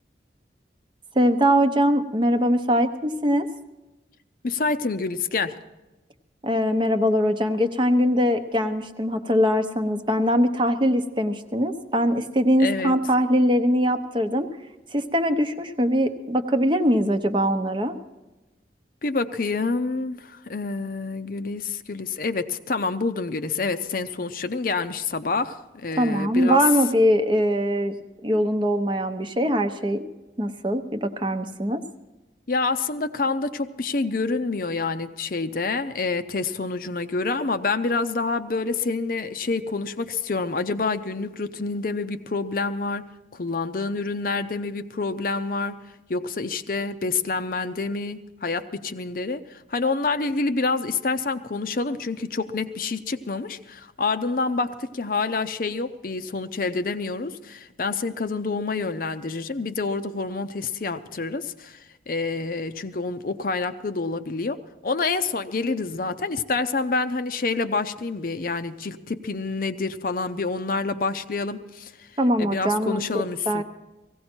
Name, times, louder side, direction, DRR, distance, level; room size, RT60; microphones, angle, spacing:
voice 1, 1.1-3.5 6.4-14.5 14.9-17.9 26.0-27.9 28.2-30.0 30.4-31.8 72.2-73.0 73.5-73.6, equal, 25° right, 8 dB, 0.8 m, -22 dB
voice 2, 4.4-5.6 12.6-13.0 19.0-26.6 32.5-43.0 43.3-45.8 46.1-72.1 72.4-73.6, left 3 dB, 50° left, 10 dB, 0.6 m, -27 dB
18.0 x 16.0 x 4.4 m, 1.1 s
head